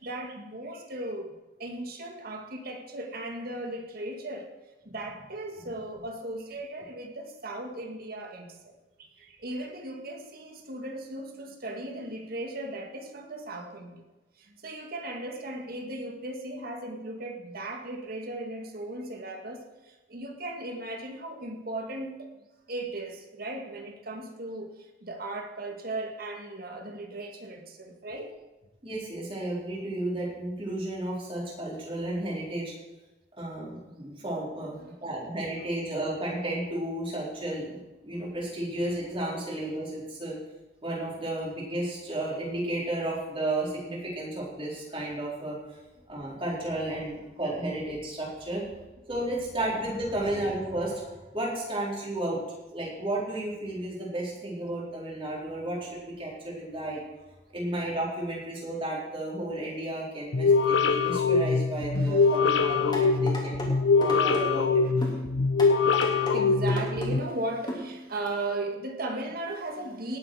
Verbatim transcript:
that most uh, ancient architecture and the literature that is uh, associated with the South India itself. Even the U P S C students used to study the literature that is from the South India. So you can understand if the U P S C has included that literature in its own syllabus, you can imagine how important it is, right, when it comes to the art, culture, and uh, the literature itself, right? Yes, yes, I agree to you that inclusion of such cultural and heritage um, form uh, uh, heritage uh, content to such a you know prestigious exam syllabus. It's uh, one of the biggest uh, indicator of the significance of this kind of uh, uh, cultural and cul- heritage structure. So let's start with the Tamil Nadu first. What stands you out? Like, what do you feel is the best thing about Tamil Nadu, or what should be captured in the in my documentary so that the whole India can mes- be mesmerized by the Tamil Nadu and they can know more about it. Exactly. You know what? Uh, the Tamil Nadu has a deep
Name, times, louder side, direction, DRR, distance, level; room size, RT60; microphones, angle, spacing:
voice 1, 0.0-1.3 1.6-4.5 4.8-8.7 9.0-14.0 14.4-22.3 22.7-24.7 25.0-28.3 34.8-35.1 61.9-62.4 62.6-62.7 63.1-63.2 65.0-65.2 66.3-70.2, right 2 dB, 55° right, 3 dB, 1.7 m, -37 dB
voice 2, 28.8-32.7 33.4-37.8 38.0-40.4 40.8-45.6 46.1-48.6 49.1-52.4 52.7-57.0 57.5-63.6 63.9-64.8, right 1 dB, 30° right, -4 dB, 4.4 m, -33 dB
sound 1, 60.3-67.2, left 4 dB, 75° left, 0.9 m, -23 dB
sound 2, 62.9-63.7 64.0-64.4 65.0-65.2 65.6-66.4 66.7-67.1 67.7-67.8 68.3-68.4, equal, 25° left, 3.1 m, -33 dB
18.5 x 8.3 x 4.8 m, 1.1 s
head